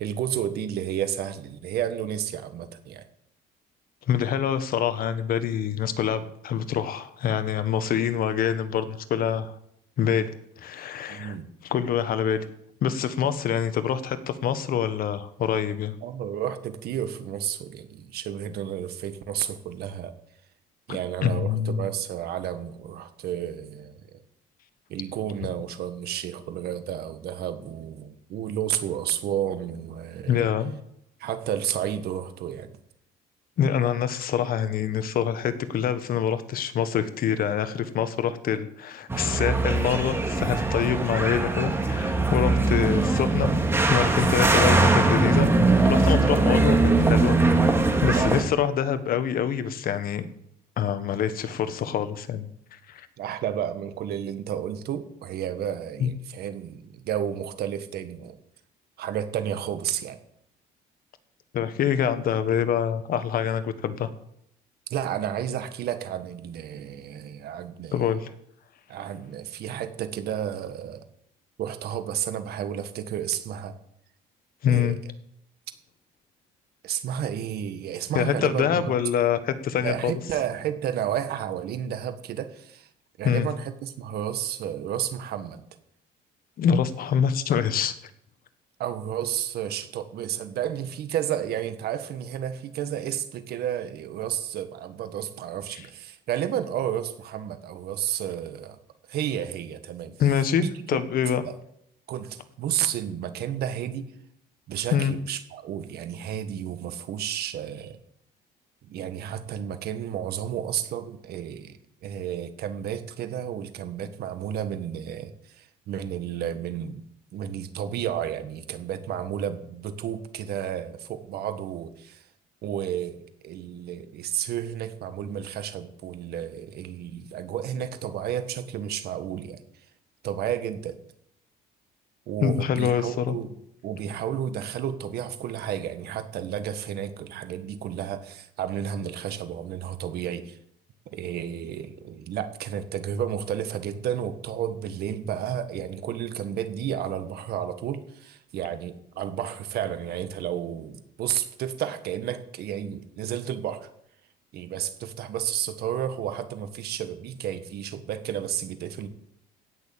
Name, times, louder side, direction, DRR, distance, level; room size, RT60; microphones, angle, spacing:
voice 1, 0.0-3.0 11.1-11.5 16.0-20.1 20.9-24.2 24.9-30.5 31.2-32.7 48.2-48.3 53.2-58.3 59.0-60.2 64.9-68.1 68.9-71.0 71.6-73.7 74.7-75.0 76.8-78.9 79.8-82.9 83.2-85.6 88.8-98.8 99.1-100.2 100.6-100.7 101.5-101.6 102.1-104.1 104.7-108.0 108.8-117.0 117.3-122.2 122.6-129.6 130.2-130.9 132.3-133.5 133.8-140.6 141.1-153.9 154.5-159.1, right 10 dB, 70° right, 10 dB, 1.6 m, -32 dB
voice 2, 4.1-9.5 10.0-10.3 10.6-11.4 11.6-12.4 12.8-15.9 21.2-21.8 30.3-30.7 33.6-43.5 43.9-45.5 45.8-47.4 47.6-47.8 48.0-50.3 50.8-53.0 56.0-56.1 61.5-64.1 67.9-68.3 74.6-75.0 78.1-80.2 83.2-83.5 86.6-87.9 100.2-101.4 104.9-105.1 132.4-133.4, left 8 dB, 60° left, 11 dB, 1.4 m, -25 dB
sound 1, 39.1-48.4, right 3 dB, 15° right, 2.1 m, -21 dB
16.5 x 6.6 x 8.5 m, 0.73 s
cardioid pair, 110°, 17 cm